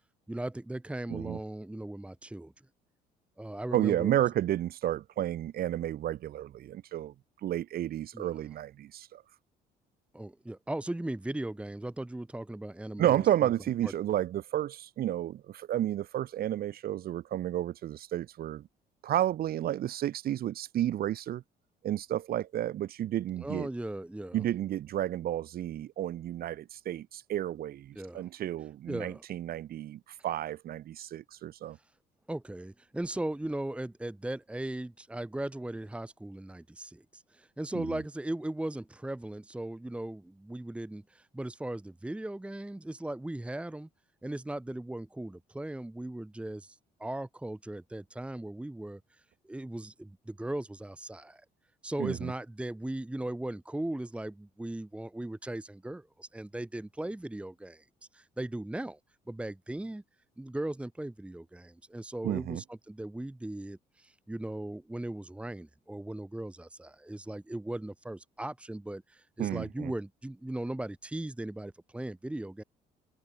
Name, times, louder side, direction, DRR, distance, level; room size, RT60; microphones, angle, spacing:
voice 1, 0.3-2.5 3.4-4.1 8.1-8.4 10.1-13.5 13.8-13.9 23.4-24.4 27.9-28.3 28.9-29.2 32.3-43.9 44.2-51.4 51.8-57.9 58.1-59.0 59.3-60.0 60.4-72.6, right 1 dB, 5° right, 1.5 m, -38 dB
voice 2, 3.7-7.1 7.4-9.2 13.0-18.7 19.0-21.4 21.8-23.7 24.3-31.8 37.7-38.0 52.0-52.3 62.2-62.6 69.4-69.9, right 12 dB, 60° right, 2.5 m, -31 dB
open air
cardioid pair, 110°, 17 cm